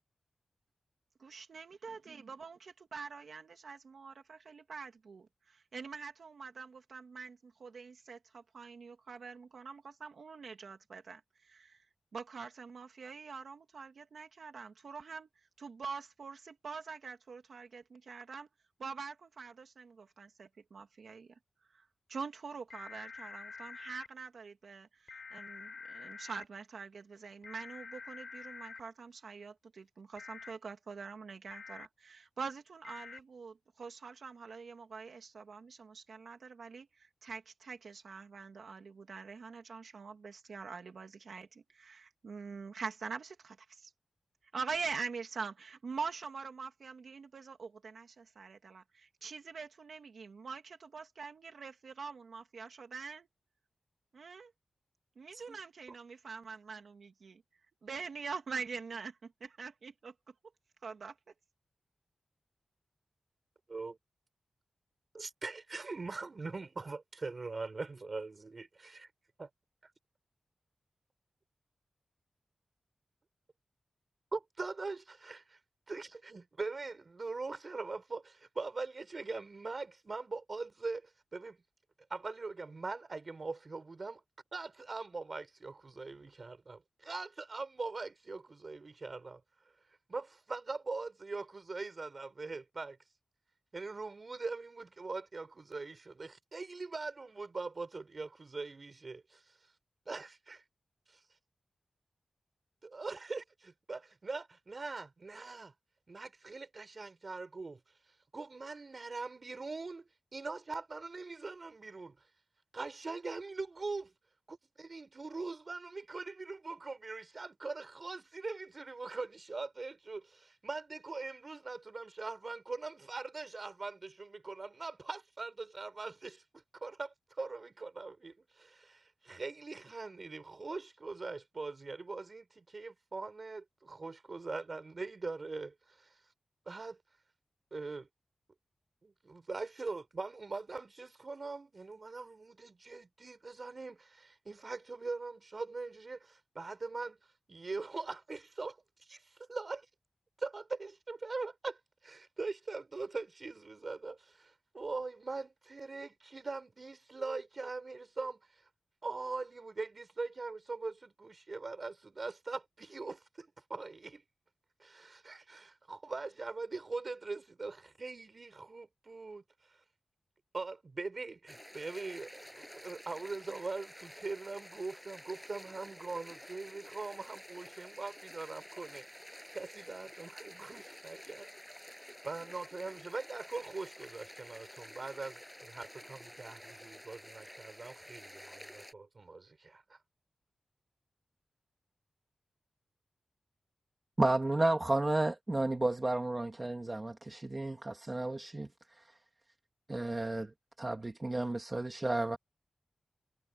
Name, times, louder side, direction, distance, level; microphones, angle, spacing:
voice 1, 1.2-11.9 12.1-18.5 18.8-21.3 21.7-43.9 44.5-53.3 54.1-54.5 55.2-57.4 57.8-60.1 60.8-61.1, right 5 dB, 75° right, 2.4 m, -45 dB
Winter Storm Watch, 22.7-24.1 25.1-26.4 27.4-28.8 30.2-30.5 31.5-31.9 32.8-33.2, left 4 dB, 60° left, 3.7 m, -47 dB
voice 2, 65.1-69.1 69.4-69.5 74.3-75.6 75.9-81.6 82.1-84.2 84.5-89.4 90.1-93.0 93.7-99.5 100.1-100.4 102.8-105.7 106.1-107.8 108.3-112.2 112.7-114.1 114.5-136.2 136.7-137.0 137.7-138.1 139.0-147.2 147.5-149.9 150.4-158.4 159.0-164.2 164.8-169.4 170.5-181.5 182.2-190.0, right 3 dB, 40° right, 6.0 m, -42 dB
sound 1, 171.5-188.9, equal, 5° left, 6.9 m, -51 dB
voice 3, 194.2-198.7 199.9-200.5 200.8-202.4, right 2 dB, 25° right, 2.8 m, -32 dB
wide cardioid pair, 140°, 0 cm